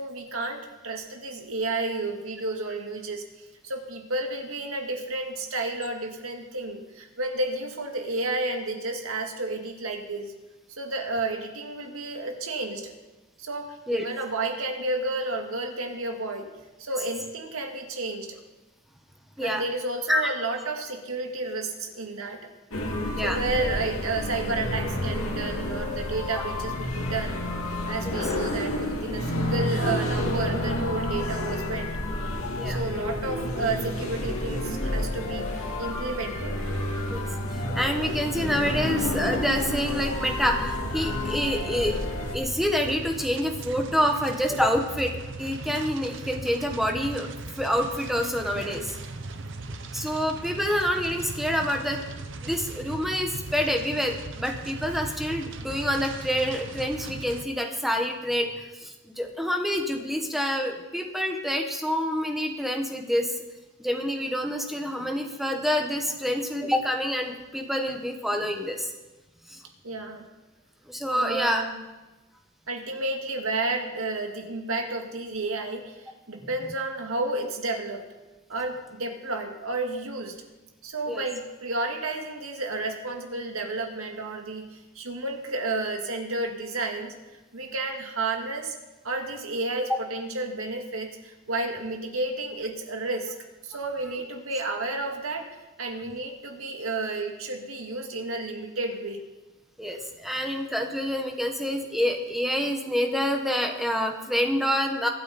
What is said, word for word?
we can't trust these A I videos or images. So people will be in a different style or different thing when they give for the A I and they just ask to edit like this. So the uh, editing will be uh, changed. So even a Yes. boy can be a girl or girl can be a boy. So anything can be changed, and Yeah. there is also a lot of security risks in that. So Yeah. where right, uh, cyber attacks can be done or the data breaches will be done, as we know that in a single uh, number the whole data was went. Yeah. So lot of uh, security things has to be implemented. Yes. And we can see nowadays uh, they are saying like Meta, he, he, he is he ready to change a photo of a just outfit? He can he, he can change a body f- outfit also nowadays. So people are not getting scared about that. This rumor is spread everywhere, but people are still doing on the trend, trends. We can see that sari trend. Ju- How many Jubilee star people tried so many trends with this Gemini? We don't know still how many further these trends will be coming, and people will be following this. Yeah. So Uh, yeah, Ultimately, where uh, the impact of these A I depends on how it's developed or deployed or used. So, by yes, prioritizing this uh, responsible development or the human uh, centered designs, we can harness all these A I's potential benefits while mitigating its risk. So, we need to be aware of that, and we need to be, uh, it should be used in a limited way. yes. And in conclusion, we can say is A- AI is neither the uh, friend or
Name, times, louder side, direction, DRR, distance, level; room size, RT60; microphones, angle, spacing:
voice 1, 0.0-10.3 10.7-12.9 13.4-16.5 16.8-18.4 19.4-22.5 23.2-31.9 32.7-36.6 48.5-48.9 69.8-70.3 71.1-71.8 72.7-78.0 78.5-80.4 80.8-87.2 87.5-88.7 89.0-93.3 93.6-95.5 95.8-99.2, right 2 dB, 75° right, 3 dB, 2.0 m, -31 dB
sound 1, 22.7-42.4, left 1 dB, 70° left, 2.4 m, -30 dB
voice 2, 37.1-42.0 42.3-45.1 45.4-49.0 49.9-52.0 52.4-63.3 63.8-68.9 69.5-69.6 70.9-71.6 81.1-81.2 99.8-105.1, equal, ahead, 3 dB, 1.3 m, -27 dB
sound 2, 38.4-57.4, right 2 dB, 60° right, 1.0 m, -38 dB
24.0 x 9.0 x 4.2 m, 1.1 s
head